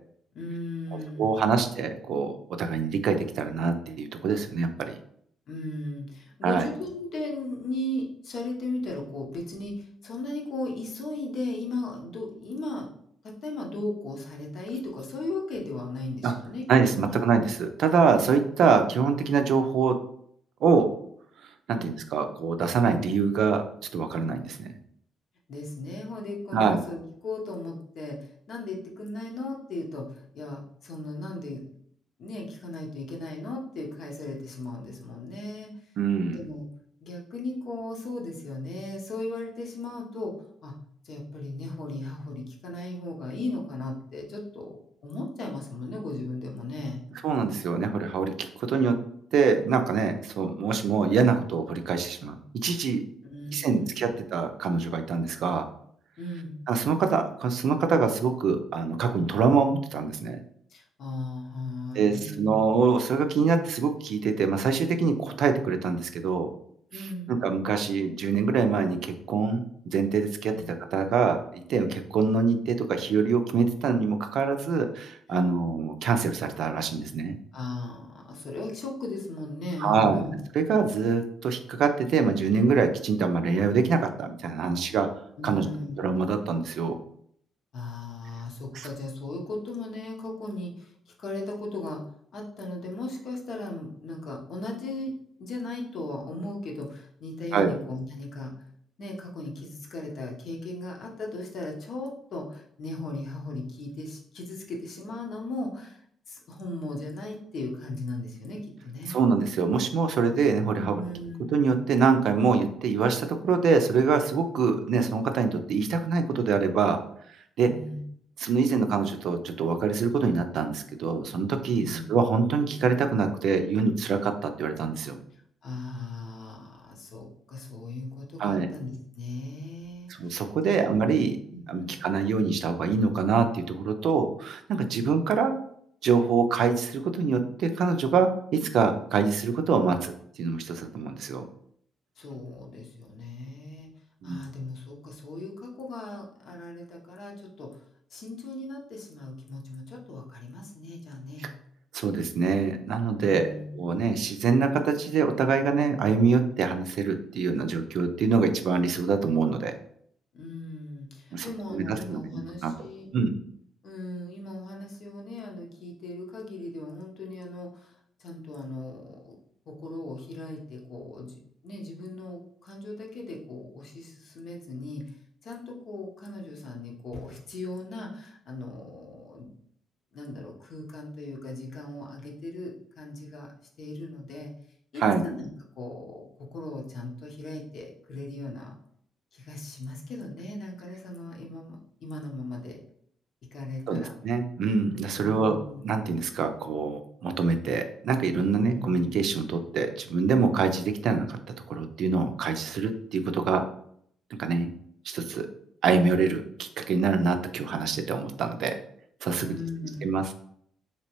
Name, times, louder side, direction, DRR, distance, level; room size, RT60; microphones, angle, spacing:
voice 1, 0.3-1.5 5.5-12.9 13.2-16.6 17.0-17.2 18.8-18.9 21.7-22.0 25.5-31.7 32.2-35.8 36.3-36.7 37.0-40.4 40.6-40.8 41.0-47.0 53.2-54.1 56.2-56.6 60.7-62.7 66.9-67.3 70.5-70.7 75.3-75.6 77.5-80.3 85.4-86.0 87.7-92.0 92.3-95.1 95.4-98.5 99.0-106.0 106.3-109.2 110.8-111.5 117.6-118.0 121.8-122.1 125.6-130.9 131.5-132.0 134.9-135.1 142.2-143.9 144.2-147.8 148.1-151.5 153.2-153.9 160.3-163.1 163.8-167.9 168.2-169.4 169.7-175.0 175.4-179.5 180.1-183.5 183.8-184.5 184.9-185.5 185.8-188.7 189.3-192.8 193.5-194.1 195.2-195.8 198.7-198.9 209.4-210.1, left 2 dB, 65° left, 0 dB, 0.8 m, -37 dB
voice 2, 1.2-4.9 6.4-6.7 16.2-16.3 16.7-20.0 20.6-20.9 21.7-23.6 23.9-24.7 26.5-26.8 36.0-36.4 47.2-48.3 48.6-48.9 49.3-53.0 53.5-55.7 56.7-60.4 62.0-66.5 67.3-70.5 70.9-71.4 71.7-77.4 79.8-80.2 80.5-85.1 85.4-85.6 86.0-87.0 88.7-88.9 97.5-97.7 109.1-111.0 111.5-117.0 117.6-117.7 118.4-125.2 128.4-128.7 130.1-131.4 131.7-135.7 136.0-140.1 140.4-141.4 144.2-144.5 151.4-151.5 151.9-153.5 153.7-159.7 161.3-162.7 163.1-163.3 185.0-185.2 193.9-195.6 195.8-201.4 201.7-203.6 204.4-204.7 205.1-205.5 205.8-208.7 209.2-209.5 210.0-210.3, right 5 dB, 75° right, 7 dB, 0.4 m, -25 dB
3.0 x 2.9 x 3.0 m, 0.66 s
cardioid pair, 90°, 0 cm